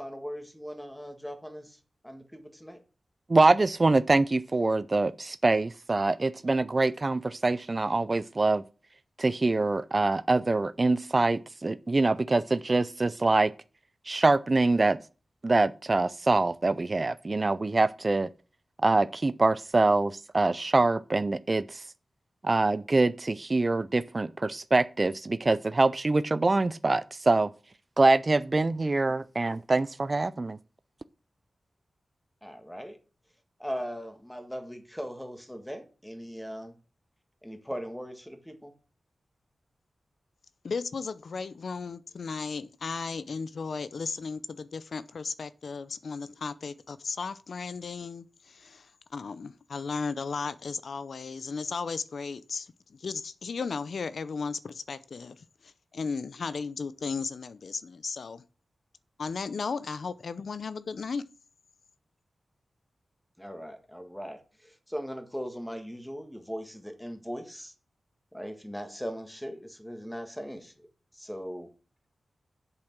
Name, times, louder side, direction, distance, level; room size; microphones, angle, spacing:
voice 1, 0.0-2.8 32.4-33.0 33.6-36.8 37.4-38.7 63.4-67.7 68.3-70.9 71.1-71.7, equal, 5° left, 1.7 m, -39 dB
voice 2, 3.3-8.6 9.2-13.5 14.1-15.0 15.4-18.3 18.8-21.8 22.4-27.5 28.0-30.6, right 3 dB, 35° right, 0.4 m, -24 dB
voice 3, 40.6-58.4 59.2-61.2, left 5 dB, 70° left, 0.6 m, -35 dB
8.1 x 7.0 x 6.0 m
wide cardioid pair, 100°, 0 cm